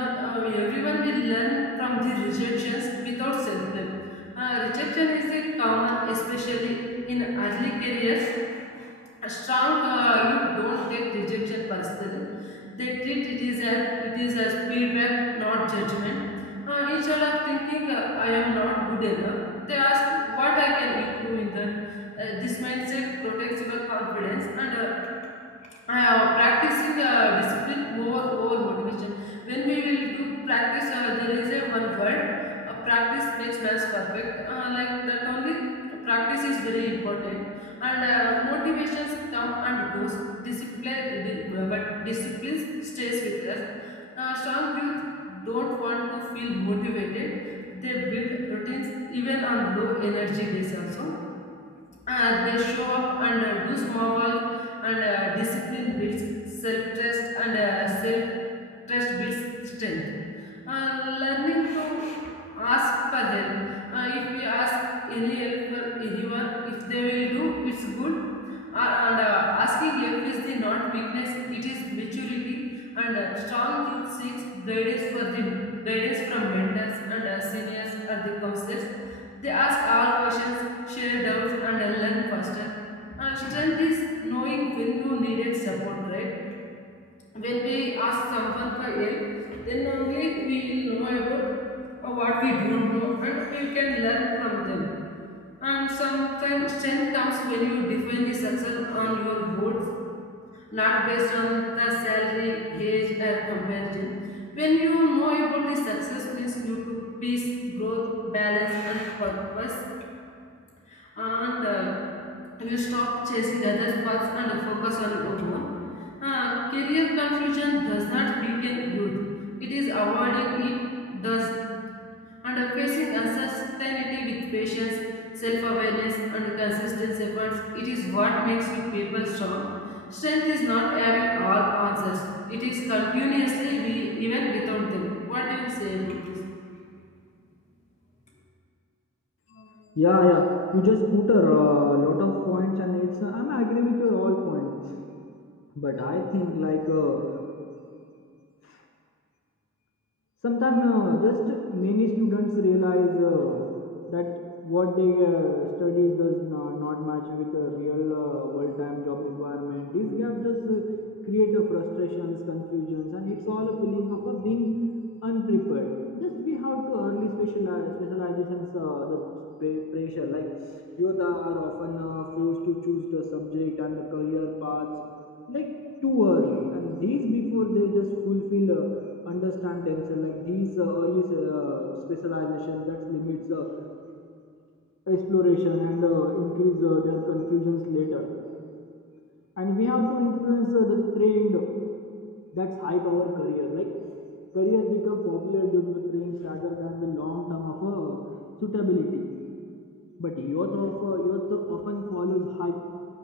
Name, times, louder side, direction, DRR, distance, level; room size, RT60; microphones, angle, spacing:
voice 1, 0.0-8.9 9.2-16.2 16.7-25.0 25.9-44.9 45.3-51.1 52.1-56.3 56.6-58.3 58.9-60.1 60.4-62.2 62.5-64.8 65.1-82.7 83.1-86.3 87.3-89.2 89.5-91.5 92.0-94.9 95.6-99.8 100.7-104.1 104.5-109.8 110.9-112.0 112.6-115.7 116.2-119.2 119.6-120.8 121.1-121.5 122.4-125.0 125.4-136.4, left 1 dB, 35° left, -3 dB, 1.1 m, -26 dB
voice 2, 140.0-140.5 140.7-144.8 145.8-147.2 150.4-153.7 154.1-154.3 154.6-160.9 161.3-164.7 165.2-169.2 169.6-170.5 171.0-174.9 175.5-175.7 176.0-178.9 179.3-183.7 185.1-188.3 189.6-191.7 192.5-193.9 194.5-198.2 198.6-199.3 200.2-202.7, left 2 dB, 65° left, 3 dB, 0.6 m, -25 dB
8.7 x 6.3 x 5.6 m, 2.3 s
head